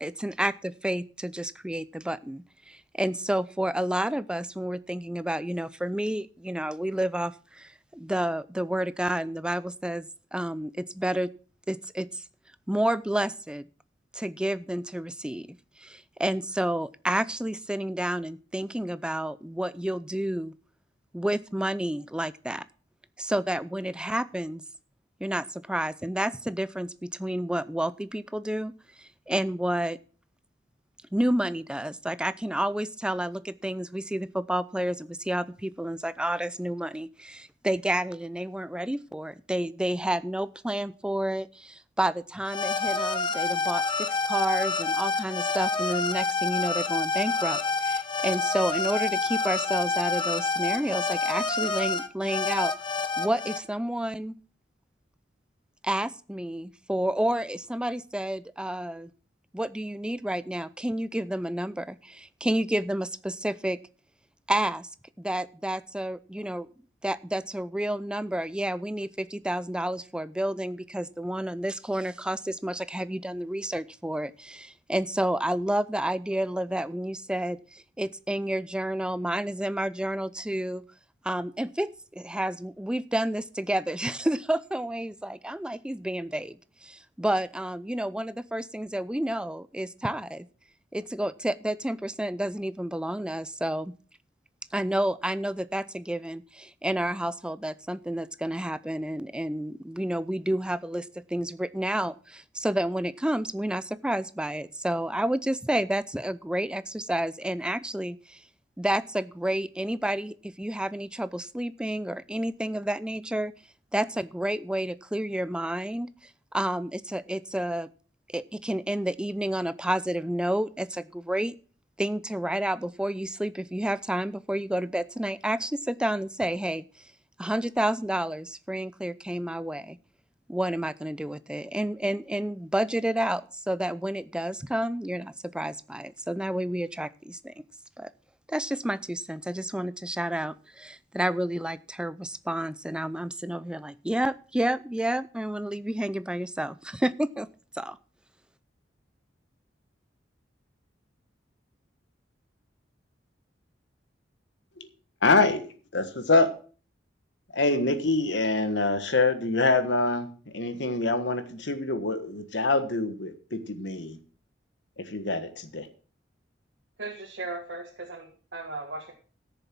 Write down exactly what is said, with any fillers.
it's an act of faith to just create the button. And so for a lot of us, when we're thinking about, you know, for me, you know, we live off the the word of God, and the Bible says um, it's better, it's it's more blessed to give than to receive. And so actually sitting down and thinking about what you'll do with money like that, so that when it happens, you're not surprised. And that's the difference between what wealthy people do and what new money does. Like I can always tell, I look at things, we see the football players and we see all the people and it's like, oh, that's new money. They got it and they weren't ready for it. They they had no plan for it. By the time it hit them, they'd have bought six cars and all kind of stuff. And then the next thing you know, they're going bankrupt. And so in order to keep ourselves out of those scenarios, like actually laying, laying out, what if someone asked me for, or if somebody said, uh, what do you need right now? Can you give them a number? Can you give them a specific ask that that's a, you know, that that's a real number? Yeah, we need fifty thousand dollars for a building because the one on this corner costs this much. Like, have you done the research for it? And so I love the idea, Lavette, when you said it's in your journal. Mine is in my journal too. Um, and Fitz has, we've done this together. So when he's like, I'm like, he's being vague. But, um, you know, one of the first things that we know is tithe. It's go t- that ten percent doesn't even belong to us. So I know, I know that that's a given in our household. That's something that's going to happen. And, and, you know, we do have a list of things written out so that when it comes, we're not surprised by it. So I would just say that's a great exercise. And actually, that's a great, anybody, if you have any trouble sleeping or anything of that nature, that's a great way to clear your mind. Um, it's a, it's a, it, it can end the evening on a positive note. It's a great thing to write out before you sleep. If you have time before you go to bed tonight, actually sit down and say, hey, one hundred thousand dollars free and clear came my way. What am I going to do with it? And, and, and budget it out so that when it does come, you're not surprised by it. So that way we attract these things. But that's just my two cents. I just wanted to shout out that I really liked her response. And I'm, I'm sitting over here like, yep, yep, yep. I don't want to leave you hanging by yourself. That's all. All right, that's what's up. Hey, Nikki and uh, Cheryl, do you have uh, anything y'all want to contribute, or what would y'all do with fifty million if you got it today? Who's just Cheryl first? Because I'm I'm uh, watching.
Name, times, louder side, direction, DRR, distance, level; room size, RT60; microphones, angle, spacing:
voice 1, 0.0-11.3 11.7-12.2 12.7-13.6 14.1-15.5 15.8-20.5 21.1-22.6 23.2-24.6 25.2-28.7 29.0-30.0 31.1-52.7 53.2-54.4 55.8-59.1 59.5-63.8 64.5-64.9 65.2-66.7 67.0-80.8 81.2-90.5 90.9-93.9 94.7-108.4 108.8-113.5 113.9-116.1 116.5-117.9 118.3-121.5 122.0-126.8 127.4-130.0 130.5-137.5 138.0-138.1 138.5-147.5 147.7-148.0, right 1 dB, 5° right, 15 dB, 0.5 m, -30 dB
sound 1, 42.5-53.6, left 4 dB, 25° left, 1.0 m, -28 dB
voice 2, 155.2-156.5 157.5-160.3 160.5-164.2 165.0-165.9, left 3 dB, 80° left, 9 dB, 1.5 m, -25 dB
voice 3, 167.0-169.1, right 2 dB, 75° right, 0 dB, 1.7 m, -37 dB
14.0 x 6.9 x 6.0 m, 0.40 s
head